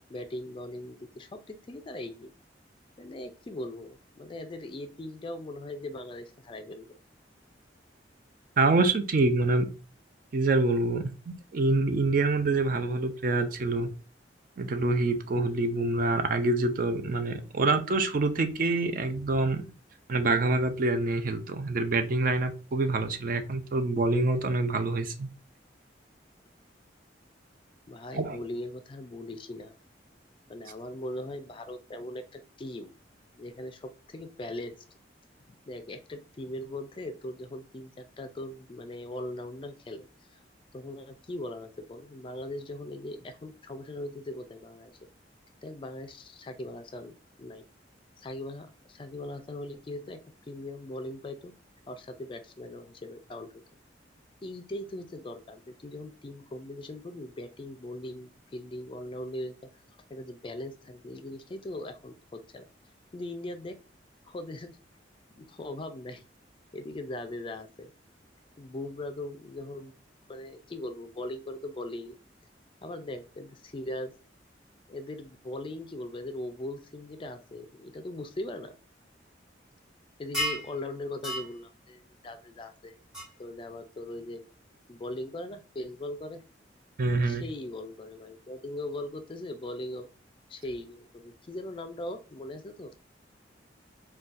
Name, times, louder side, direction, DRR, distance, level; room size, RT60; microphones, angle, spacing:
voice 1, 0.1-2.3 3.0-7.0 27.9-29.8 30.5-32.9 33.3-34.8 35.7-40.4 40.7-45.0 45.6-47.1 47.4-47.6 48.2-50.2 50.5-51.5 51.9-53.5 54.4-59.6 60.1-62.7 63.1-63.8 64.3-64.7 65.4-66.2 66.7-67.9 68.6-69.9 70.3-72.2 72.8-74.1 74.9-78.7 80.2-83.0 83.4-84.4 84.9-86.4 87.2-90.1 90.5-92.9, left 1 dB, 30° left, 8 dB, 0.3 m, -40 dB
voice 2, 8.6-9.7 10.3-13.9 14.6-19.6 20.1-25.3 28.1-28.4 87.0-87.4, right 3 dB, 50° right, 8 dB, 0.4 m, -26 dB
Sword fight single hits, 80.3-80.7 81.2-81.5 83.1-83.2, equal, 5° right, 0.9 m, -30 dB
3.8 x 2.2 x 2.5 m, 0.34 s
head